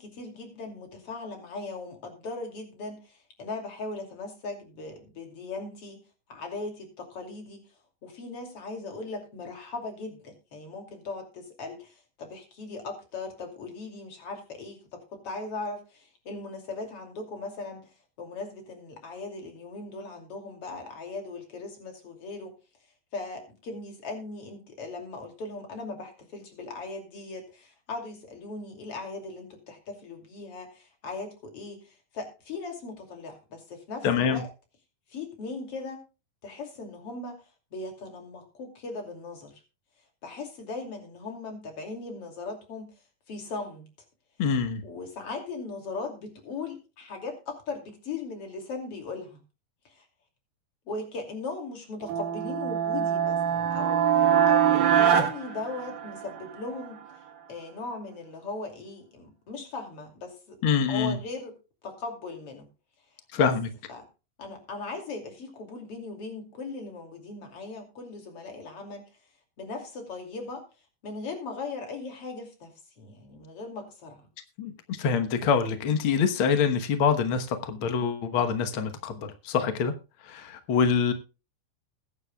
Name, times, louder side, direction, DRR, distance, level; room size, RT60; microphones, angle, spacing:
voice 1, 0.0-6.0 6.3-7.6 8.0-22.5 23.1-34.5 35.1-36.0 36.4-39.6 40.2-42.9 43.3-43.9 44.8-49.4 49.9-50.1 50.9-54.2 54.5-57.0 57.5-60.6 60.9-61.6 61.8-62.7 63.4-63.5 63.9-64.1 64.4-69.1 69.6-70.7 71.0-74.3, left 3 dB, 45° left, 3 dB, 3.4 m, -38 dB
voice 2, 34.0-34.4 44.4-44.8 60.6-61.2 63.3-63.7 74.6-79.9 80.2-81.1, left 6 dB, 80° left, 8 dB, 1.1 m, -25 dB
sound 1, 52.0-56.4, right 9 dB, 70° right, 3.2 m, -23 dB
21.0 x 9.7 x 2.3 m, 0.31 s
omnidirectional pair, 4.1 m